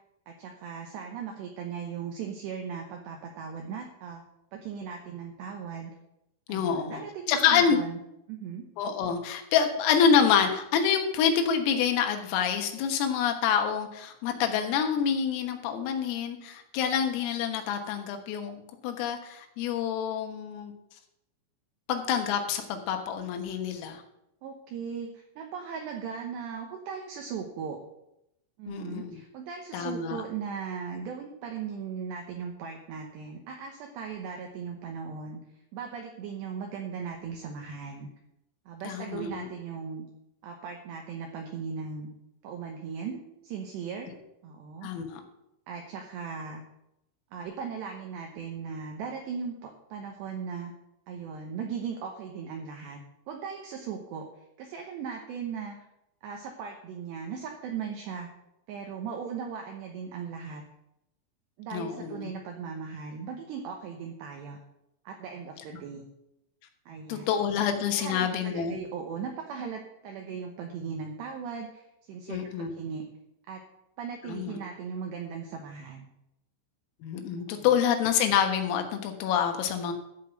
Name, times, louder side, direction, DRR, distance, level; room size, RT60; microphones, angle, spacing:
voice 1, 0.3-4.2 4.5-5.9 6.5-8.0 8.3-8.7 24.4-27.8 28.6-35.4 35.7-38.1 38.7-40.1 40.4-42.1 42.4-44.1 44.4-44.9 45.7-46.6 47.3-50.7 51.1-53.0 53.3-55.8 56.2-58.3 58.7-60.6 61.6-64.6 65.0-66.1 66.9-67.3 68.0-73.0 73.5-73.6 74.0-76.1 77.5-77.7, right 6 dB, 75° right, 2 dB, 2.7 m, -38 dB
voice 2, 6.5-7.0 7.3-7.8 8.8-20.7 21.9-24.0 28.7-29.2 29.7-30.2 38.9-39.5 44.8-45.2 61.7-62.3 67.1-68.8 72.3-72.7 74.3-74.5 77.0-79.9, left 7 dB, 80° left, 5 dB, 3.9 m, -27 dB
13.0 x 5.5 x 7.9 m, 0.85 s
omnidirectional pair, 6.0 m